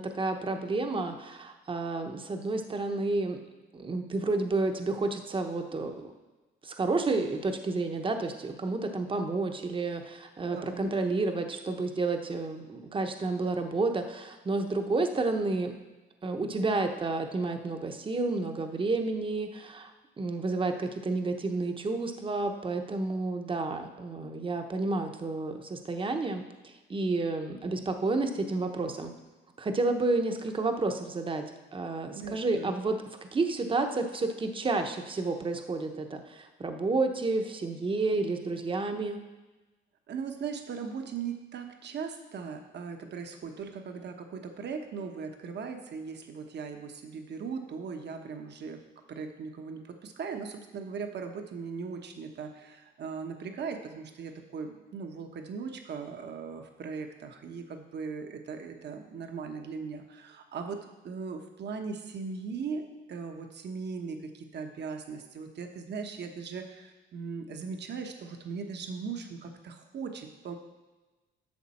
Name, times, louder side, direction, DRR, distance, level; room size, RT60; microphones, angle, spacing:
voice 1, 0.0-3.4 3.7-6.1 6.6-15.7 16.2-19.9 20.2-29.1 29.6-31.4 31.7-33.0 33.3-39.2, right 3 dB, 25° right, 5 dB, 0.9 m, -30 dB
voice 2, 10.5-10.9 32.1-32.7 40.1-48.8 49.1-70.5, right 5 dB, 60° right, 5 dB, 1.1 m, -39 dB
10.5 x 6.7 x 4.3 m, 1.1 s
cardioid pair, 90°, 20 cm